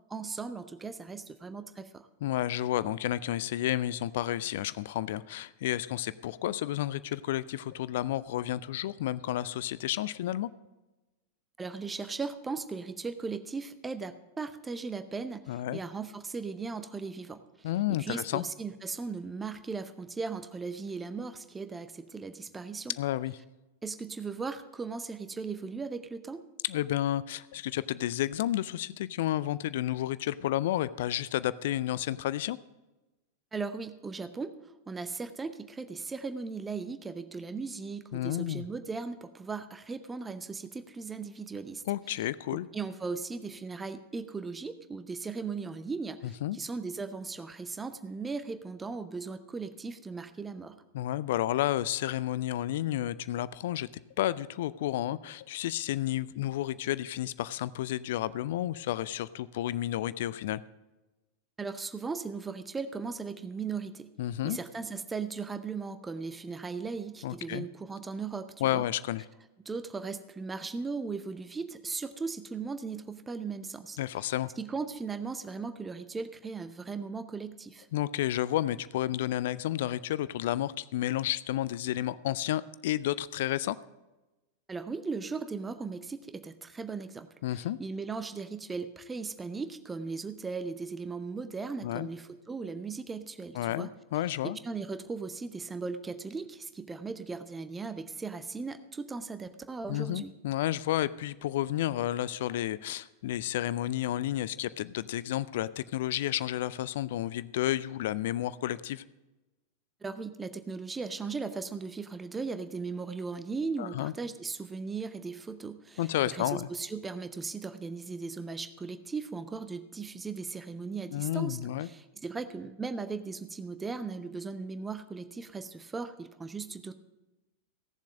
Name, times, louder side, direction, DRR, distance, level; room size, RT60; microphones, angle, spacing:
voice 1, 0.1-2.1 11.6-17.7 18.0-22.9 23.8-26.4 33.5-41.8 42.5-50.8 61.6-64.1 64.4-68.8 69.6-74.0 74.6-77.9 84.7-93.9 94.4-100.3 110.0-126.9, right 4 dB, 15° right, 11 dB, 0.6 m, -38 dB
voice 2, 2.2-10.5 15.5-15.8 17.6-18.4 22.9-23.4 26.6-32.6 38.1-38.7 41.9-42.7 46.4-46.6 50.9-53.9 54.2-60.6 64.2-64.6 67.2-67.7 68.6-69.2 74.0-74.5 77.9-83.8 87.4-87.8 91.8-92.1 93.5-94.6 99.9-109.0 113.8-114.1 116.0-116.7 121.1-121.9, left 13 dB, 55° left, 18 dB, 0.3 m, -31 dB
16.0 x 7.3 x 5.2 m, 1.1 s
figure-of-eight pair, 90°, 0 cm